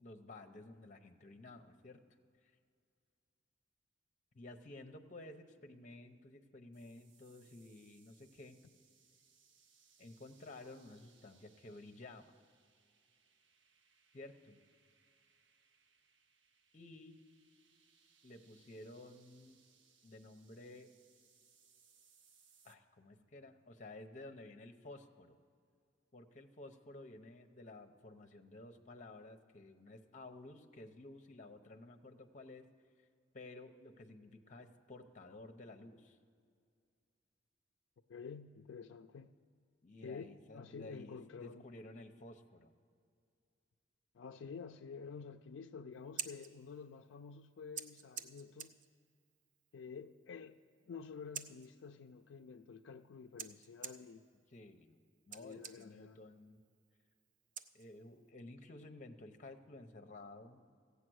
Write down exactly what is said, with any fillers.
los baldes donde la gente orinaba, ¿cierto? Y haciendo pues experimentos y experimentos y no sé qué, encontraron una sustancia que brillaba, ¿cierto? Y le pusieron de nombre, ay, ¿cómo es que era? O sea, es de donde viene el fósforo, porque el fósforo viene de la formación de dos palabras, que una es aurus, que es luz, y la otra no me acuerdo cuál es, pero lo que significa es portador de la luz. Ok, interesante. Y sí, ahí, así de ahí descubrieron el fósforo. Ah, sí, así eran los alquimistas. Digamos que uno de los más famosos fue Isaac Newton, que él no solo era alquimista, sino que inventó el cálculo diferencial y... Sí, no, Isaac Newton, eh, él incluso inventó el cálculo encerrado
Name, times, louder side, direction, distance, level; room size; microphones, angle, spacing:
voice 1, 0.0-2.0 4.3-8.6 10.0-12.3 14.1-14.6 16.7-17.2 18.2-19.6 20.0-20.9 22.6-25.4 26.1-32.7 33.3-36.2 39.8-42.7 54.5-55.0 55.3-56.6 57.7-60.7, left 2 dB, 40° left, 0.7 m, -53 dB
sound 1, 6.7-22.8, right 6 dB, 70° right, 0.8 m, -71 dB
voice 2, 38.1-39.3 40.0-40.3 40.5-41.7 44.1-48.8 49.7-50.6 50.8-54.2 55.3-56.2, left 5 dB, 75° left, 0.4 m, -50 dB
Scissors, 45.9-58.3, right 7 dB, 45° right, 0.5 m, -52 dB
15.5 x 8.3 x 6.2 m
head